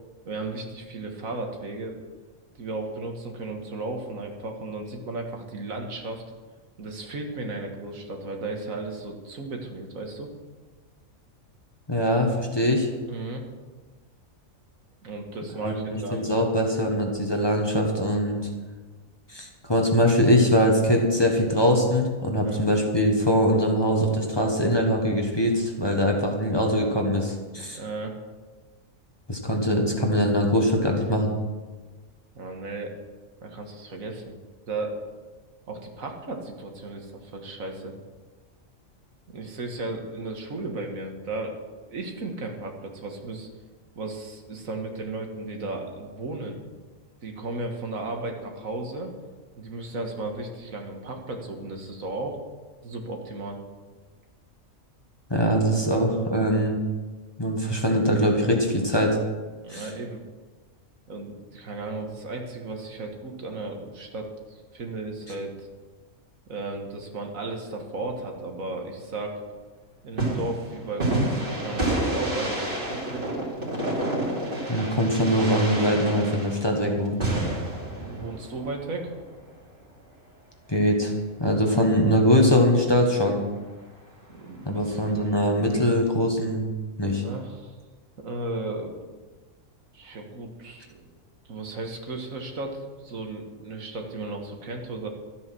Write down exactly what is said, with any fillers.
Wir haben richtig viele Fahrradwege, die wir auch benutzen können, um zu laufen einfach. Und dann sieht man einfach die Landschaft. Und das fehlt mir in einer Großstadt, weil da ist ja alles so zubetoniert, weißt du? Ja, verstehe ich. Mhm. Und das mag ich Ich finde es auch besser mit dieser Landschaft und guck mal, zum Beispiel ich war als Kind sehr viel draußen und habe zum Beispiel vor unserem Haus auf der Straße Inline-Hockey gespielt, weil da einfach nie ein Auto gekommen ist. Äh, Das konnte, das kann man ja in einer Großstadt gar nicht machen. ja, nee, dann kannst du es vergessen. Da, auch die Parkplatzsituation ist doch voll scheiße. Ich sehe es ja in der Schule bei mir. Da, ich finde keinen Parkplatz. Was, muss, was ist dann mit den Leuten, die da wohnen? Die kommen ja von der Arbeit nach Hause. Die müssen erstmal richtig lange einen Parkplatz suchen. Das ist doch auch suboptimal. Ja, das ist auch, ähm, man verschwendet da, glaube ich, richtig viel Zeit. Ja, eben. Und keine Ahnung, das Einzige, was ich halt gut an der Stadt finde, ist halt, äh, dass man alles da vor Ort hat. Aber ich sag, in einem Dorf wie bei Man kommt schon nur an, weil man halt von der Stadt weg wohnt. wohnst du weit weg? Geht. Also von einer größeren Stadt schon, aber von so einer mittelgroßen nicht. Ja. Äh, ja gut. Was heißt größere Stadt? So eine Stadt, die man auch so kennt, oder?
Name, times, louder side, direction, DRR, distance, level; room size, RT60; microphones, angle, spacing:
voice 1, 0.3-2.0 2.6-6.2 6.8-10.3 13.1-13.4 15.0-16.3 22.4-22.6 27.7-28.2 32.4-32.9 33.4-34.3 34.7-35.2 35.7-37.9 39.3-41.5 41.9-43.5 44.0-46.6 47.2-49.1 49.6-52.4 52.8-53.6 59.6-60.2 61.1-65.7 66.5-69.4 70.0-72.7 77.9-79.1 84.3-85.0 87.2-87.7 88.2-89.0 89.9-91.1 91.5-95.1, right 2 dB, 85° right, 2 dB, 2.0 m, -35 dB
voice 2, 11.9-12.9 15.6-18.5 19.3-27.8 29.3-31.4 55.3-56.8 57.4-59.2 59.7-59.9 74.7-77.3 80.7-81.1 81.4-83.4 84.6-86.6 87.0-87.2, equal, 20° left, 0 dB, 1.5 m, -22 dB
sound 1, 70.2-79.3 84.9-85.3, right 1 dB, 40° right, 3.1 m, -29 dB
13.0 x 8.3 x 6.1 m, 1.3 s
omnidirectional pair, 1.4 m